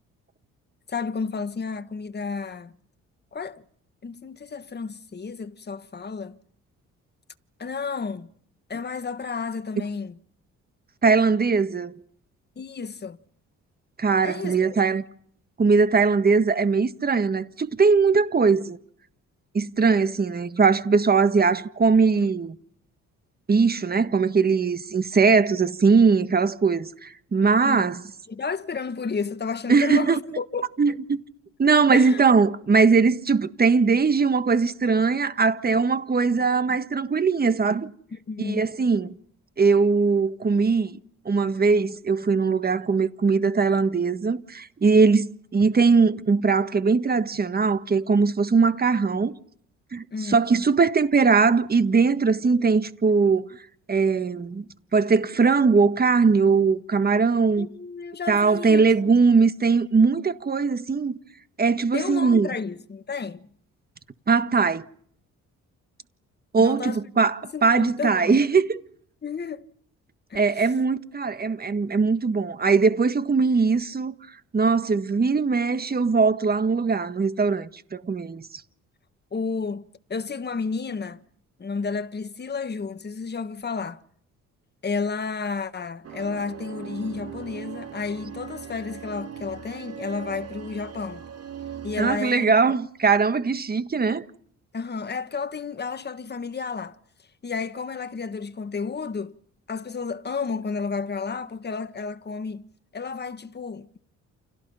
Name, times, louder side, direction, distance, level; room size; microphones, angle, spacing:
voice 1, 0.9-2.7 3.3-3.6 4.0-6.4 7.6-8.3 8.7-10.2 12.5-13.2 14.2-14.9 27.6-27.9 28.3-30.7 31.9-32.2 38.1-38.7 50.1-50.4 57.6-59.2 61.9-63.5 66.6-67.0 67.5-68.4 69.2-69.7 70.3-70.7 79.3-81.2 81.6-84.0 84.8-91.2 91.8-92.5 94.7-97.0 97.4-99.4 99.7-102.6 102.9-104.0, left 5 dB, 35° left, 1.6 m, -32 dB
voice 2, 11.0-12.0 14.0-15.0 15.6-18.8 19.5-22.6 23.5-28.0 29.7-30.2 30.8-31.2 31.6-37.9 38.4-39.1 39.6-41.0 41.2-49.3 49.9-53.6 53.9-54.6 54.9-57.7 58.3-61.2 61.6-62.5 64.3-64.8 66.5-68.8 70.3-74.1 74.5-78.5 92.0-94.2, right 4 dB, 30° right, 1.6 m, -20 dB
sound 1, 86.0-92.2, right 8 dB, 55° right, 2.3 m, -39 dB
30.0 x 29.0 x 5.7 m
cardioid pair, 90°, 30 cm